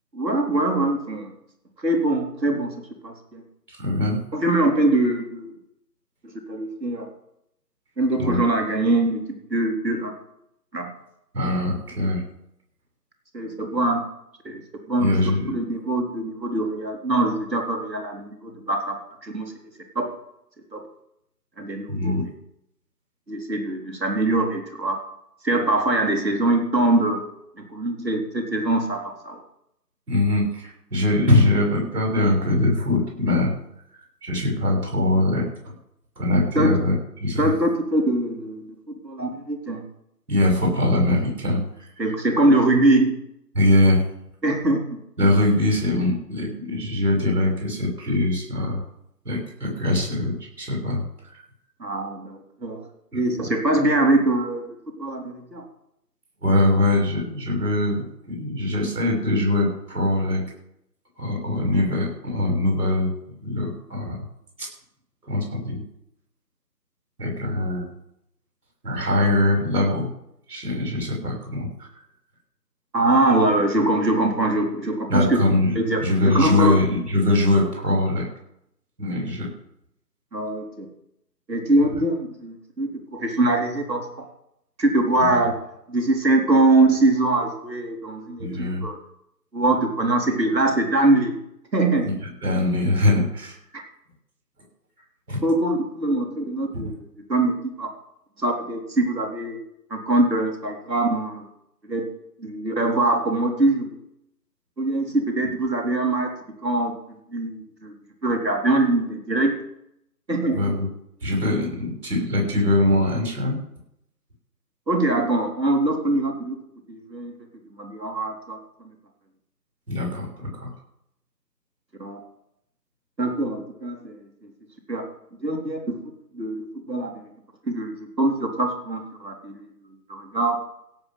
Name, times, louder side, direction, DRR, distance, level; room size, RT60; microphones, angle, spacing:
voice 1, 0.1-1.3 1.8-2.8 3.0-3.4 4.3-5.5 6.5-7.1 8.0-9.2 9.5-10.1 10.7-10.9 13.3-14.0 14.4-14.6 14.9-15.2 15.5-19.5 20.0-20.1 20.7-20.9 21.6-22.3 23.3-25.0 25.4-27.2 27.7-29.4 36.6-36.8 37.4-38.6 39.0-39.8 42.0-43.2 44.4-45.0 51.8-52.8 53.1-55.6 72.9-75.4 75.8-76.8 80.3-80.9 81.5-84.0 84.8-85.5 85.9-89.0 89.5-91.3 91.7-92.0 93.7-93.8 95.4-97.9 98.4-99.6 99.9-101.5 101.8-102.0 102.4-103.8 104.8-106.3 106.6-107.0 107.3-107.9 108.2-109.6 110.3-110.7 114.9-116.6 116.9-117.4 117.8-118.6 122.0-122.2 123.2-124.2 124.9-125.0 125.4-126.0 126.3-127.1 127.7-129.7 130.1-130.6, right 2 dB, 85° right, 2 dB, 3.9 m, -23 dB
voice 2, 3.7-4.2 8.2-8.4 11.3-12.2 15.0-15.5 21.9-22.2 30.1-33.5 34.2-35.5 36.2-36.9 37.2-37.5 40.3-41.6 43.5-44.0 45.2-48.8 49.2-51.0 51.3-51.4 53.4-53.5 56.4-60.4 61.2-63.1 63.4-64.2 64.6-64.7 65.2-65.8 67.2-67.9 68.8-70.1 70.5-71.9 75.1-78.3 79.0-79.5 85.2-85.3 88.4-88.8 92.0-92.1 92.4-93.6 95.3-95.4 96.7-96.9 110.5-110.9 111.2-113.6 119.9-120.7, left 1 dB, 70° right, 1 dB, 6.5 m, -22 dB
16.5 x 6.2 x 7.6 m, 0.77 s
figure-of-eight pair, 170°, 49 cm